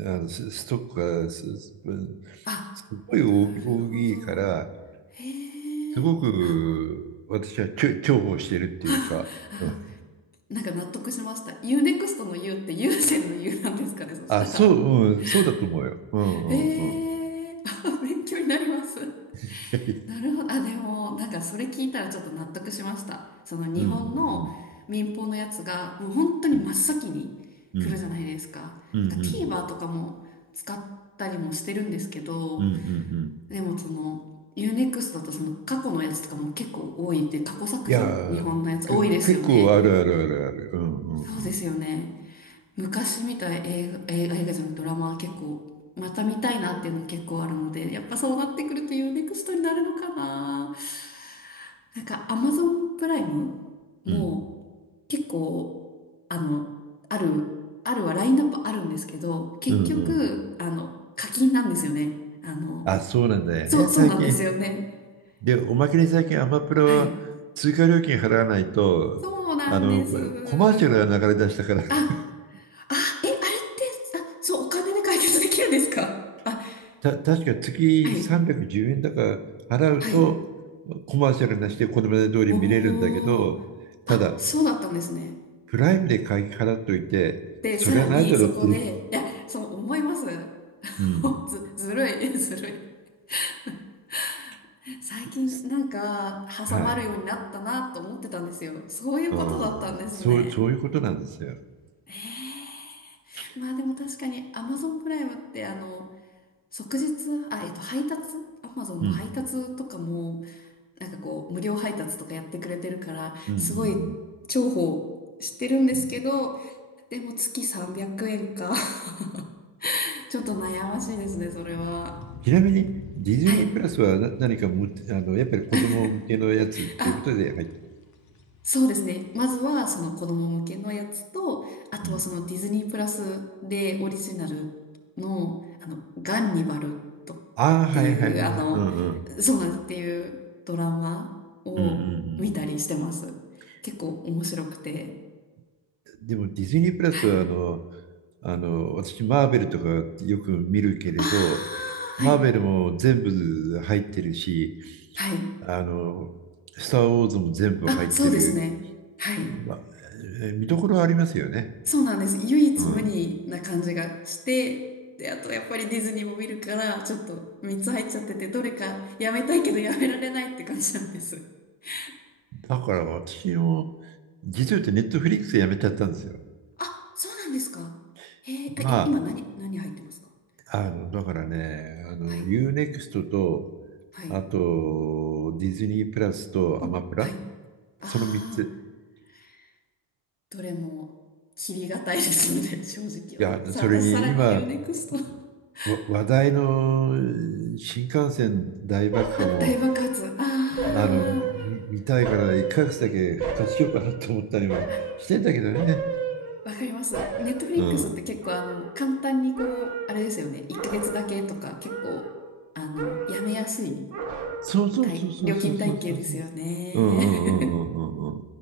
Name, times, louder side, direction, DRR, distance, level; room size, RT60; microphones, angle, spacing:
voice 1, 0.0-2.4 2.9-4.7 6.0-9.2 9.6-9.8 14.3-17.0 19.4-20.0 23.7-24.5 26.5-26.6 27.7-28.0 28.9-29.5 32.6-33.3 37.9-38.5 38.9-41.6 54.1-54.3 59.7-60.2 62.9-64.4 65.4-67.1 67.6-69.2 69.7-71.9 77.0-79.4 79.7-80.4 80.9-83.6 84.1-84.4 85.7-87.4 87.8-88.8 91.0-91.3 96.7-96.9 99.3-101.6 103.4-103.5 109.0-109.2 113.5-114.1 122.4-127.7 132.0-132.2 137.6-139.2 141.8-142.5 146.2-147.8 148.4-151.6 152.2-155.0 155.6-156.3 156.8-158.5 159.6-161.7 162.8-163.0 172.6-173.9 174.4-176.4 178.2-178.3 178.8-179.1 180.7-183.7 184.3-187.3 188.1-188.7 193.4-194.7 195.9-199.7 200.9-204.9 205.2-206.0 207.8-208.1 214.6-216.4 216.9-218.4, right 10 dB, 85° right, 12 dB, 0.6 m, -24 dB
voice 2, 3.1-4.4 5.1-6.1 6.4-6.6 8.8-9.8 10.5-14.6 15.2-15.5 16.2-19.1 19.5-19.8 20.1-24.6 24.9-27.3 27.8-28.7 29.2-30.2 30.7-30.9 31.2-32.6 33.5-34.2 34.6-39.7 41.2-45.6 46.0-53.6 54.0-54.4 55.1-55.7 56.3-56.7 57.1-57.5 57.8-62.2 62.4-62.9 63.7-64.9 66.9-67.1 69.2-70.9 71.9-72.1 72.7-76.2 76.4-76.9 78.0-78.3 80.0-80.3 82.5-83.5 84.1-85.4 87.6-90.5 90.8-92.8 93.3-93.8 94.1-94.6 94.8-100.5 102.1-106.1 106.7-110.7 111.0-114.1 114.5-115.1 115.4-116.7 117.1-119.5 119.8-122.2 123.4-123.7 125.7-126.1 126.7-127.2 128.6-134.7 135.2-137.4 137.9-138.9 139.3-140.4 140.7-141.3 141.7-142.0 142.4-143.4 143.8-145.2 147.1-147.4 151.2-152.4 155.2-155.5 157.9-158.8 159.2-159.6 161.9-164.8 165.2-171.4 171.8-172.1 176.8-177.9 178.4-180.1 182.3-182.5 184.1-184.4 186.8-186.9 187.2-187.4 188.0-188.6 189.3-189.5 190.5-191.1 191.6-193.4 193.7-195.3 195.7-196.0 199.4-201.5 204.9-205.0 206.6-212.3 212.8-214.1 215.0-217.7, left 2 dB, 20° left, 6 dB, 0.6 m, -28 dB
sound 1, 120.4-130.1, left 4 dB, 50° left, 0.9 m, -45 dB
sound 2, 199.1-200.4 200.8-201.9 202.2-204.3 204.7-205.3 205.7-206.9 207.1-209.3 209.6-210.2 210.7-211.5 211.8-212.7 212.9-213.7 214.1-214.9 215.3-215.4, right 6 dB, 60° right, 0.9 m, -31 dB
10.5 x 5.0 x 5.3 m, 1.4 s
wide cardioid pair, 165°, 45 cm